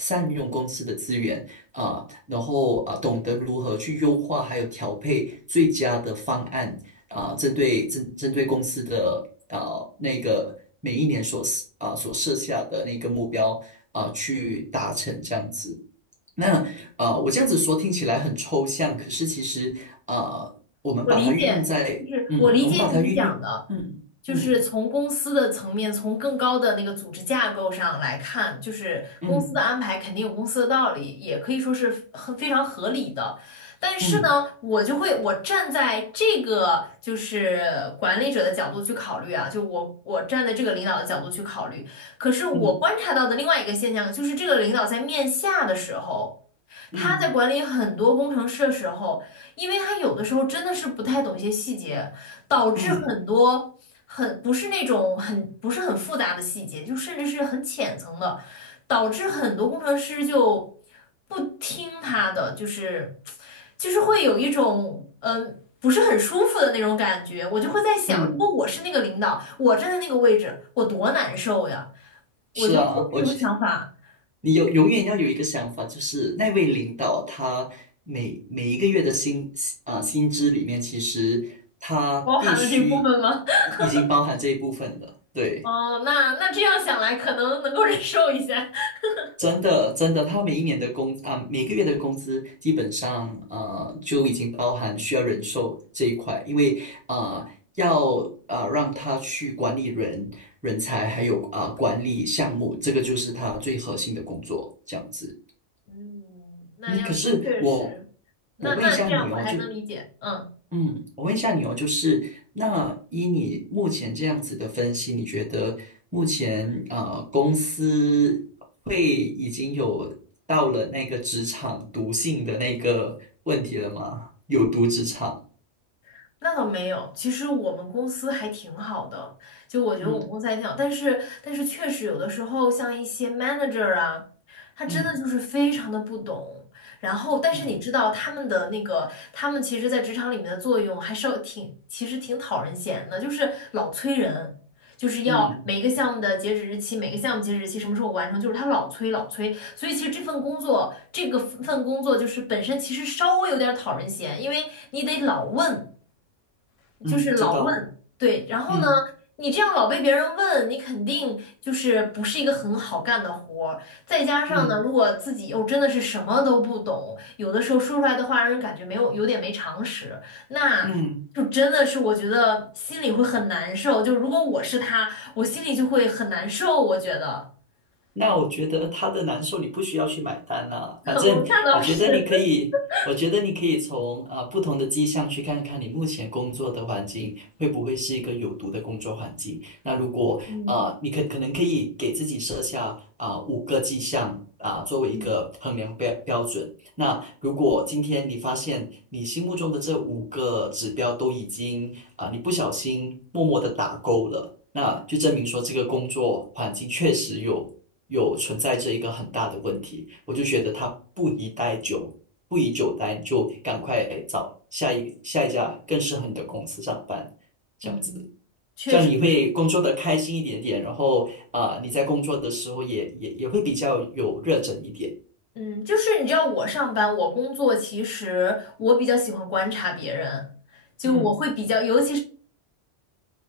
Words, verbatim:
善用公司的资源啊、呃，然后啊、呃、懂得如何去优化还有调配最佳的方案啊、呃，针对针针对公司的呃那个每一年所啊、呃、所设下的那个目标啊、呃、去达成这样子。那呃我这样子说听起来很抽象，可是其实呃我们把它运用在，就是我理解你讲的，嗯。就是从公司的层面，从更高的那个组织架构上来看，就是公司的安排肯定有公司的道理，也可以说是很非常合理的。但是呢，我就会我站在这个就是管理者的角度去考虑啊，就我我站在这个领导的角度去考虑。可是我观察到的另外一个现象，就是这个领导在面下的时候，他在管理很多工程师的时候，因为他有的时候真的是不太懂一些细节，导致很多。很不是那种很不是很复杂的细节，就甚至是很浅层的，导致很多工程师就不听他的，就是就是会有一种嗯、呃、不是很舒服的那种感觉。我就会在想，如果我是那个领导，我站在那个位置，我多难受呀！我就有这种想法。你有永远要有一个想法，就是那位领导他每每一个月的薪啊、呃、薪资里面，其实。它包含了这部分吗？已经包含这一部分的，对。哦，那那这样想来，可能能够忍受一下。真的，真的，他每一年的工啊，每个月的工资基本上呃就已经包含需要忍受这一块，因为呃要呃让他去管理人人才，还有啊、呃、管理项目，这个就是他最核心的工作，这样子。嗯，那可是我我问一下你哦，就能理解，嗯。嗯，我问一下你哦，就是那依你目前这样子的分析，你觉得目前呃公司会已经有到了那个职场毒性的那个问题了吗？有毒职场？那倒没有，其实我们公司还挺好的，就我觉得我们公司还挺好，但是但是确实有的时候像一些 manager 啊，他真的就是非常的不懂。然后，但是你知道他们的那个，他们其实，在职场里面的作用还是挺，其实挺讨人嫌的，就是老催人，就是要每个项目的截止日期，每个项目截止日期什么时候完成，就是他老催老催。所以其实这份工作，这个份工作就是本身其实稍微有点讨人嫌，因为你得老问，就是老问，对，然后呢？你这样老被别人问，你肯定就是不是一个很好干的活儿。再加上呢，如果自己又真的是什么都不懂，有的时候说出来的话让人感觉没有有点没常识，那就真的是我觉得心里会很难受。就如果我是他，我心里就会很难受。我觉得，那我觉得他的难受你不需要去买单啊，反正我觉得你可以，我觉得你可以从啊、呃、不同的迹象去看看你目前工作的环境会不会是一个有毒的工作环境。那如果呃你可可能可以给自己设下啊、呃、五个迹象啊、呃、作为一个衡量标标准。那如果今天你发现你心目中的这五个指标都已经啊、呃、你不小心默默的打勾了，那就证明说这个工作环境确实有。有存在着一个很大的问题，我就觉得他不宜待久，不宜久待，就赶快找下一下一家更适合你的公司上班，这样子，这样你会工作的开心一点点，然后啊、呃、你在工作的时候也也也会比较有热忱一点。嗯，就是你知道我上班我工作，其实我比较喜欢观察别人，就我会比较，尤其是。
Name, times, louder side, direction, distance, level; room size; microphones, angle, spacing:
voice 1, 0.0-6.8 7.1-10.5 10.8-15.8 16.4-20.5 20.8-22.0 22.3-23.3 23.7-24.0 24.3-24.5 29.2-29.6 34.0-34.2 42.5-42.7 46.9-47.2 52.8-53.0 68.1-68.4 72.5-73.3 74.4-83.1 83.8-85.7 89.4-105.4 106.9-107.9 108.6-109.6 110.7-118.4 118.9-120.2 120.5-123.2 123.5-125.4 130.0-130.2 134.8-135.1 137.5-137.8 145.3-145.6 157.0-157.7 158.7-158.9 164.5-164.7 170.8-171.2 178.2-182.7 183.1-196.7 197.0-204.5 204.7-207.7 208.1-212.1 212.5-217.3 217.8-218.3 218.9-225.2 231.0-231.3, left 1 dB, 10° right, 0.6 m, -25 dB
voice 2, 21.1-21.6 22.1-23.6 24.2-46.3 46.7-53.7 54.1-60.7 60.9-61.0 61.3-63.1 63.4-65.5 65.8-72.1 72.6-73.8 82.3-84.0 85.6-89.3 105.9-107.1 107.4-107.6 108.6-110.5 126.1-144.6 145.0-155.8 157.1-157.8 158.2-159.1 159.4-170.9 171.4-177.5 181.1-182.4 182.7-183.1 190.5-190.8 195.1-195.3 217.8-218.2 218.8-219.1 225.6-230.5 231.0-232.2, left 4 dB, 85° left, 1.0 m, -24 dB
3.4 x 2.1 x 2.9 m
omnidirectional pair, 1.2 m